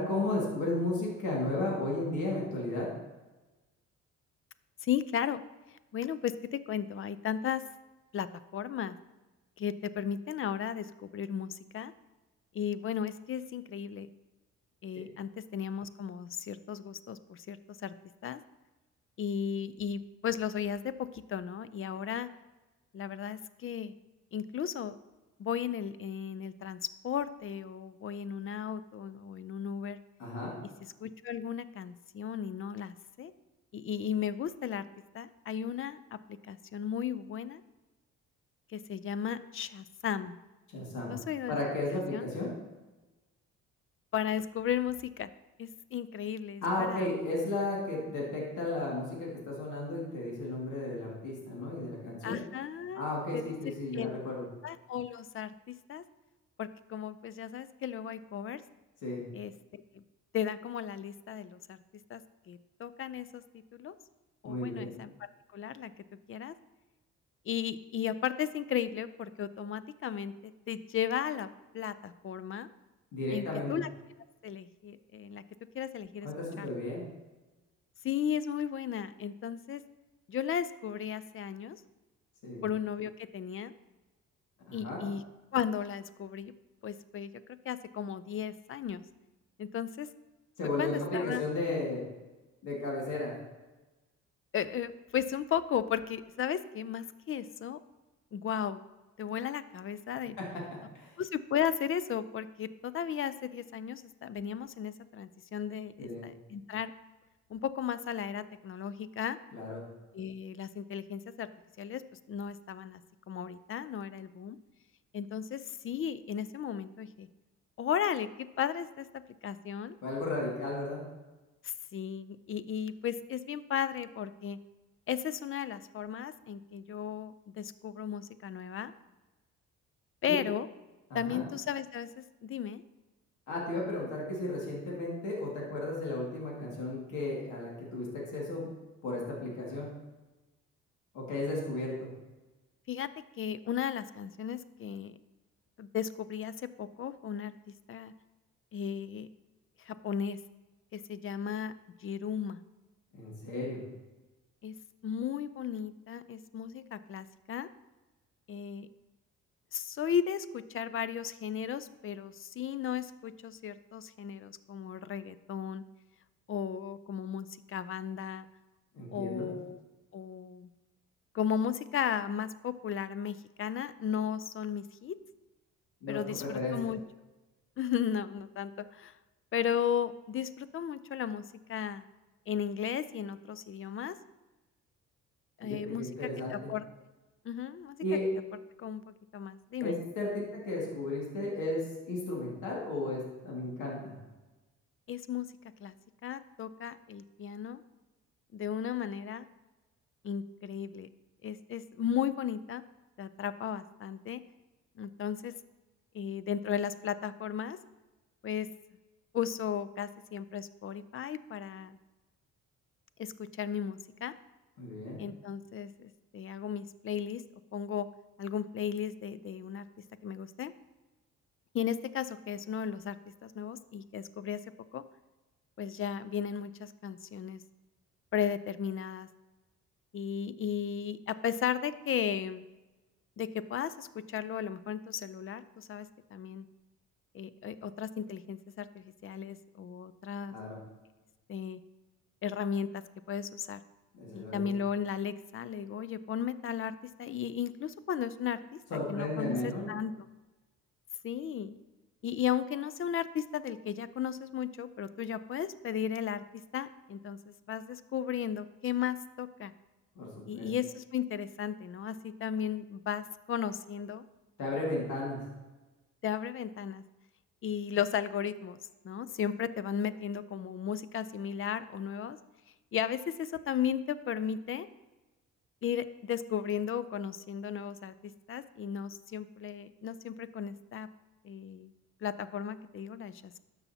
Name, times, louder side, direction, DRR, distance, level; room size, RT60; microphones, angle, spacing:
voice 1, 0.0-2.9 30.2-30.5 40.7-41.2 41.5-42.5 46.6-52.4 52.9-54.5 59.0-59.2 64.4-64.9 73.1-73.7 76.2-77.1 82.4-82.6 84.7-85.0 90.6-92.0 92.6-93.4 100.4-100.5 100.7-101.1 106.0-106.3 109.5-109.8 120.0-121.0 130.3-130.4 131.1-131.4 133.5-138.7 139.0-139.9 141.1-142.1 153.1-153.8 168.9-169.5 176.0-176.8 185.6-186.7 188.0-188.2 189.8-194.2 214.8-215.2 240.5-240.8 244.1-244.7 248.9-249.9 260.2-260.7 264.6-265.4, left 2 dB, 80° left, -3 dB, 2.1 m, -34 dB
voice 2, 4.8-5.4 5.9-7.6 8.1-8.3 8.5-9.0 9.6-11.9 12.5-14.1 14.8-17.6 17.8-17.9 18.2-18.4 19.2-22.3 22.9-23.9 24.3-24.9 25.4-26.8 27.0-30.0 31.0-33.3 33.7-34.8 35.1-37.6 38.7-40.3 41.1-41.6 42.1-42.3 44.1-45.3 45.6-47.1 52.2-54.1 54.6-55.5 55.9-56.0 56.6-58.6 59.3-60.0 60.3-61.8 62.1-62.2 62.5-63.4 63.7-63.9 64.4-65.1 65.5-65.9 66.3-66.5 67.5-70.3 70.7-71.5 71.7-72.7 73.3-73.9 74.4-75.4 75.7-76.3 76.6-76.7 78.0-79.8 80.3-81.8 82.6-83.7 84.7-85.2 85.5-86.5 86.8-87.3 87.7-89.0 89.6-90.1 90.8-91.4 94.5-97.8 98.3-98.8 99.2-100.4 101.2-106.9 107.5-109.4 110.1-111.5 111.8-112.0 112.3-113.0 113.3-114.6 115.1-117.3 117.8-120.0 121.6-124.6 125.1-128.9 130.2-130.7 131.1-132.8 142.9-143.1 143.4-145.1 145.8-147.5 147.9-148.1 148.7-149.3 149.8-150.4 150.9-151.7 152.0-152.6 154.6-154.7 155.0-157.7 158.5-158.9 159.7-165.8 166.5-168.5 169.1-169.8 170.1-170.7 171.3-175.2 176.1-177.0 177.8-179.1 179.5-181.4 181.7-182.1 182.5-184.2 185.6-186.8 187.4-188.0 188.8-190.0 195.1-195.5 195.8-195.9 196.2-197.8 198.5-199.5 200.2-201.1 201.4-202.8 203.2-204.4 205.0-205.5 206.1-207.8 208.4-208.7 209.3-212.0 213.2-214.3 215.2-217.4 217.7-218.1 218.4-219.9 220.2-220.7 221.7-223.2 223.4-224.6 224.9-225.0 225.8-227.6 228.3-229.3 230.1-232.7 233.4-236.7 237.3-240.6 241.5-241.8 242.4-243.0 243.3-243.8 244.3-248.8 249.1-250.3 251.2-251.8 252.2-256.4 256.7-259.7 260.5-264.2 266.2-267.0 267.6-268.8 269.0-272.4 272.9-274.9 275.8-281.1 281.4-281.9 282.2-283.6, left 9 dB, 45° left, 15 dB, 0.5 m, -35 dB
12.5 x 5.6 x 2.8 m, 1.1 s
cardioid pair, 90°, 30 cm